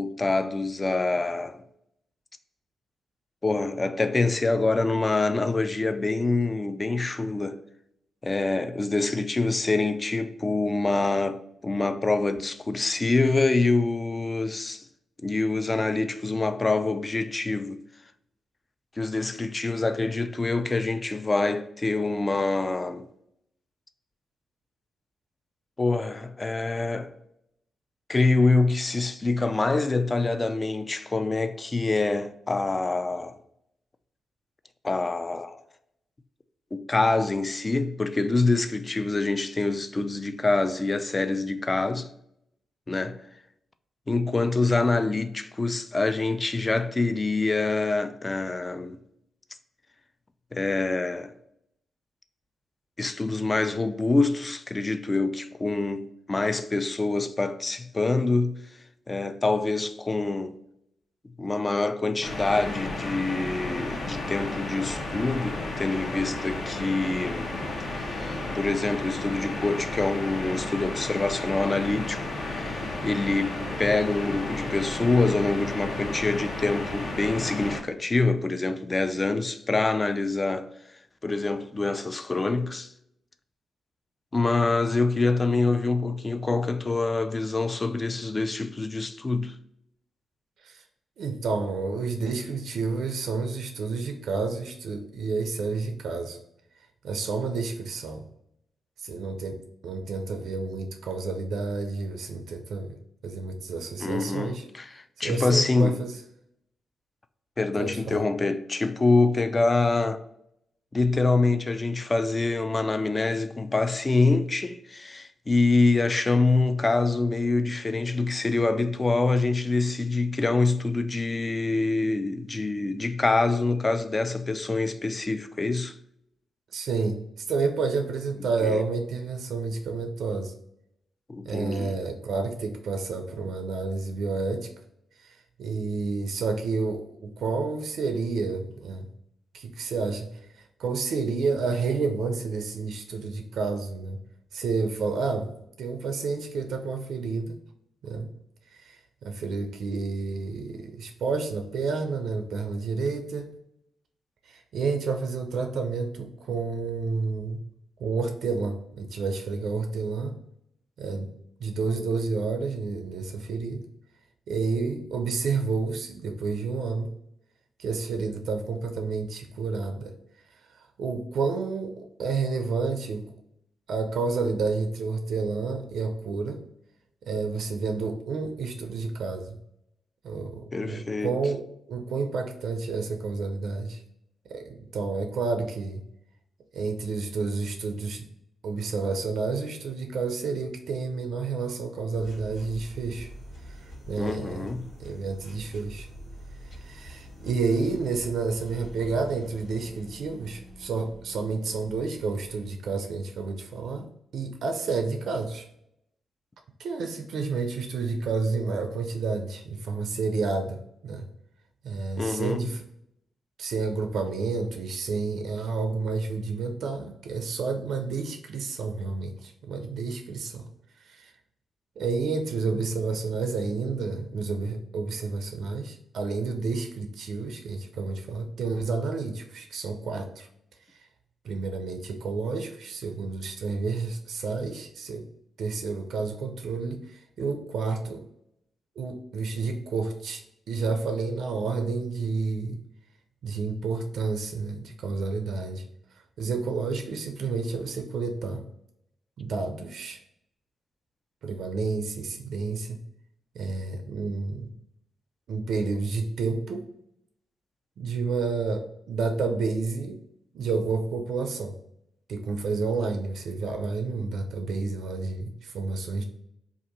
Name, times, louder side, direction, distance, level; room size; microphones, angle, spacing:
voice 1, 0.0-1.6 3.4-7.6 8.2-14.9 15.2-17.8 19.0-23.1 25.8-27.1 28.1-33.4 34.8-35.6 36.7-42.1 42.9-43.3 44.1-49.0 50.5-51.3 53.0-58.6 59.1-60.6 61.4-67.5 67.9-80.7 81.2-82.9 84.3-89.6 104.0-106.0 107.6-110.2 110.9-125.9 128.6-128.8 131.3-131.9 180.7-181.3 194.2-194.9 212.2-212.7, left 3 dB, 30° left, 0.3 m, -25 dB
sound 1, 62.2-77.8, left 2 dB, 55° left, 0.7 m, -33 dB
voice 2, 91.2-96.4 97.0-98.3 99.0-99.6 99.8-103.0 103.2-104.6 105.2-106.2 107.8-108.2 126.7-130.5 131.4-134.7 135.2-139.1 139.5-144.2 144.5-147.6 148.0-148.3 148.7-153.5 154.4-157.6 158.0-160.4 161.0-161.3 161.6-163.9 164.5-167.1 167.8-170.2 170.7-173.3 173.9-176.6 177.2-179.6 180.2-184.0 184.5-186.0 186.7-188.3 188.6-193.3 193.7-196.1 196.7-204.1 204.3-205.7 206.8-211.3 211.8-212.8 213.6-220.7 221.0-221.3 222.0-230.5 231.4-235.3 235.6-238.2 239.0-242.8 243.4-245.8 246.4-248.7 249.4-250.2 251.4-253.0 253.5-254.7 255.5-256.9 258.0-260.2 260.5-261.8 262.3-266.2, right 4 dB, 75° right, 0.4 m, -30 dB
sound 2, 192.1-202.7, equal, 85° left, 1.5 m, -45 dB
2.7 x 2.5 x 3.8 m
cardioid pair, 65°, 0 cm